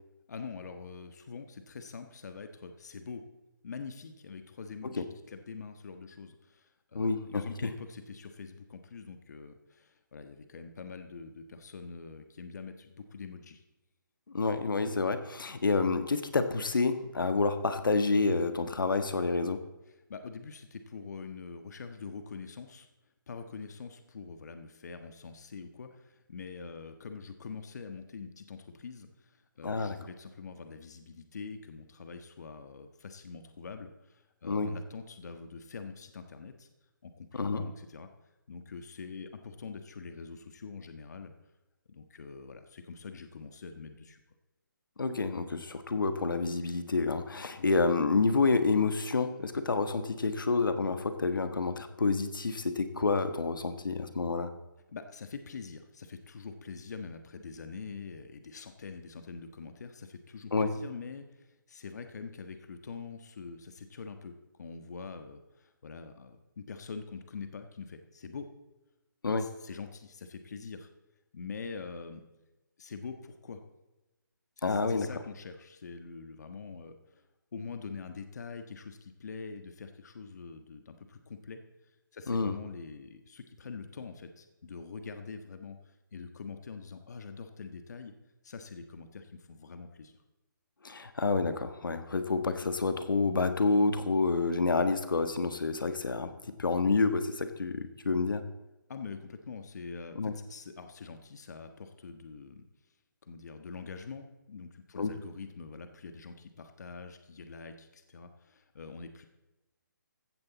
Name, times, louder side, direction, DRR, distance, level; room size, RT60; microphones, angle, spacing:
voice 1, 0.3-3.2 3.6-13.6 20.1-22.9 23.3-36.7 37.0-38.1 38.5-41.3 41.9-44.2 47.5-47.7 54.9-68.5 69.4-70.9 71.3-72.2 72.8-73.6 74.6-77.2 77.5-81.6 82.1-88.1 88.4-90.2 98.9-102.6 103.2-109.2, left 5 dB, 55° left, 7 dB, 1.4 m, -44 dB
voice 2, 6.9-7.7 14.3-19.6 29.6-30.0 34.4-34.7 37.3-37.6 45.0-54.5 60.5-60.7 69.2-69.5 74.6-75.1 82.3-82.5 90.8-96.3 96.6-98.4 100.1-100.3 105.0-105.1, left 3 dB, 80° left, 9 dB, 1.5 m, -28 dB
15.5 x 13.5 x 4.1 m, 1.0 s
hypercardioid pair, 160°, 11 cm